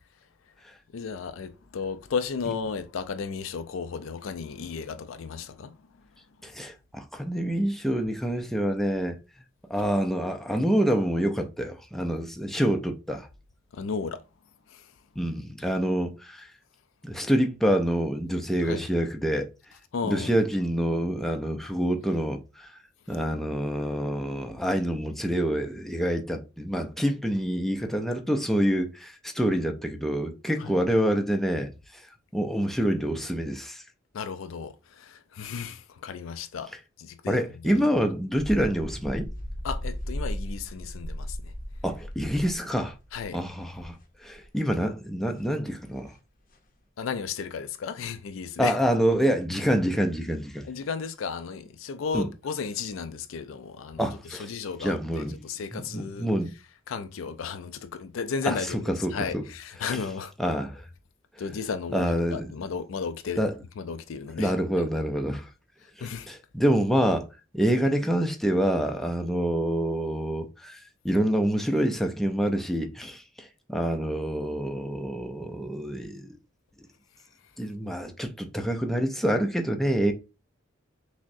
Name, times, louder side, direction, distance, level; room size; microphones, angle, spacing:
voice 1, 0.9-5.8 13.7-14.2 14.7-14.8 18.6-18.9 19.9-20.3 30.6-30.7 34.1-36.7 37.0-37.9 39.6-41.5 43.1-43.4 47.0-48.7 50.6-56.3 56.9-58.8 59.1-60.3 61.4-63.4 63.8-64.5 66.0-66.3, left 5 dB, 80° left, 0.4 m, -34 dB
voice 2, 6.4-9.2 9.7-13.3 15.2-16.5 17.0-19.5 20.0-22.7 23.1-31.7 32.3-33.8 37.3-39.3 41.8-42.9 43.3-43.9 44.2-46.1 48.6-50.6 52.1-52.3 54.0-54.5 54.8-55.3 55.7-56.5 58.4-59.4 59.8-60.1 60.4-60.8 61.9-62.5 63.4-63.5 64.4-65.5 66.0-67.3 67.5-70.8 71.0-76.4 77.6-80.1, equal, ahead, 0.4 m, -27 dB
sound 1, 38.3-44.5 44.7-44.8 45.4-45.5 46.1-46.2 46.5-46.6, equal, 45° left, 0.7 m, -36 dB
6.0 x 2.1 x 2.6 m
head